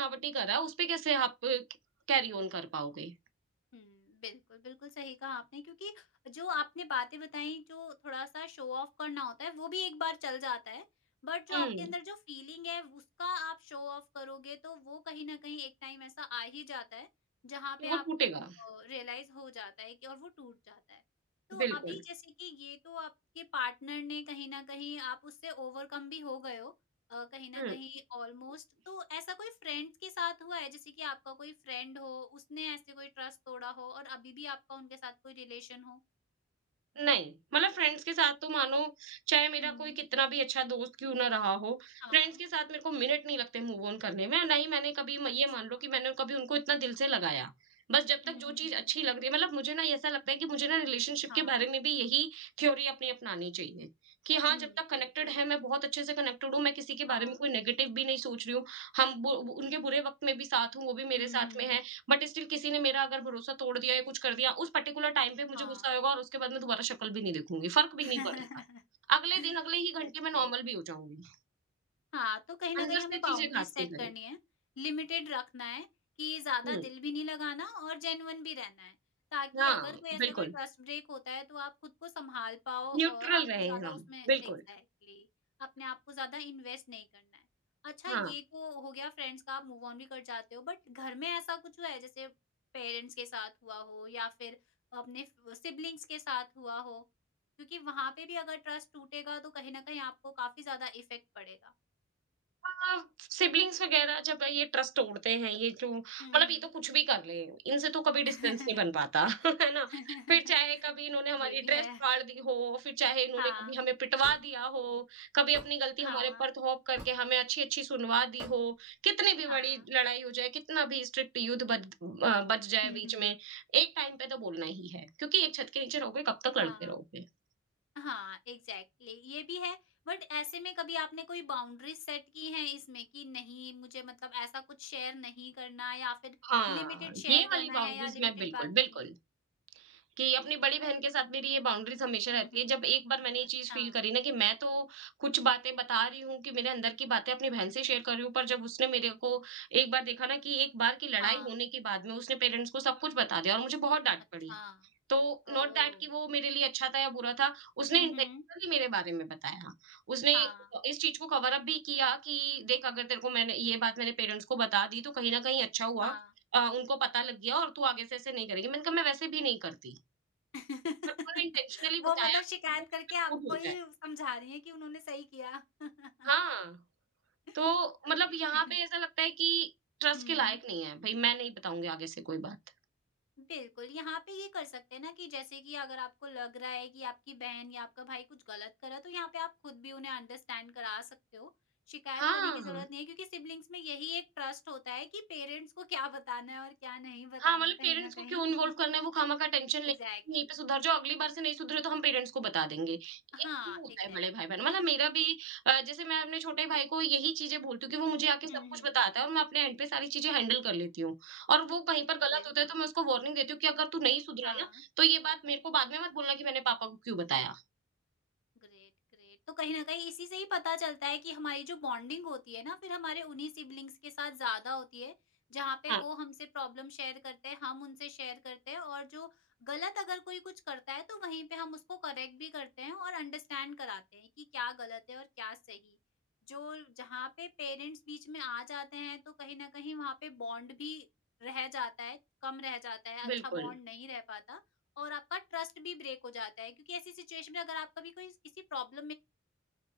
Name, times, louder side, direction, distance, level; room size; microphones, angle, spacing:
voice 1, 0.0-1.6 2.1-3.1 11.5-11.8 17.8-18.5 21.5-22.0 27.6-27.8 37.0-47.5 47.9-53.9 54.3-68.3 69.1-71.3 72.8-74.1 76.6-76.8 79.5-80.5 82.9-84.6 88.1-88.3 102.6-110.0 110.3-127.2 136.5-139.1 140.2-154.5 155.1-158.1 158.5-160.5 160.8-166.1 166.5-170.0 171.3-172.4 173.3-173.7 176.2-176.8 177.5-179.7 180.0-182.6 192.2-192.8 197.4-199.9 200.3-217.6 225.9-226.0 243.2-243.7, right 6 dB, 90° right, 0.5 m, -31 dB
voice 2, 3.7-10.8 11.2-17.1 17.4-18.1 18.6-21.0 21.5-26.7 27.1-36.0 39.6-40.0 42.0-42.2 48.3-48.9 51.3-51.5 54.5-54.8 55.2-55.3 57.1-57.4 61.2-61.8 65.5-65.9 68.0-68.8 69.4-69.5 70.0-70.5 72.1-74.4 74.8-75.9 76.2-79.0 79.3-84.8 85.0-85.3 85.6-87.4 87.8-92.3 92.7-94.6 94.9-97.0 97.6-101.7 106.2-106.6 108.3-108.8 109.9-110.5 111.3-112.0 113.4-113.7 116.0-116.4 119.5-119.7 122.8-123.3 126.6-126.9 128.0-129.8 130.1-136.4 136.7-138.7 140.8-140.9 142.3-142.8 143.7-143.9 151.2-151.5 154.5-154.8 155.5-156.0 157.9-158.4 160.3-160.6 166.0-166.3 170.5-171.3 171.7-176.3 177.5-177.6 178.1-178.2 178.5-178.8 180.1-180.6 183.4-191.5 191.9-198.7 199.9-200.2 203.3-204.2 208.5-209.0 212.3-212.5 214.4-214.8 218.6-225.1 225.5-229.3 229.6-236.0 236.5-241.1 241.4-244.6 245.0-249.1, left 6 dB, 85° left, 0.6 m, -40 dB
Hammer / Wood, 114.2-114.4 115.5-115.7 117.0-117.3 118.4-118.6, left 1 dB, 15° right, 1.7 m, -45 dB
4.7 x 2.5 x 2.5 m
head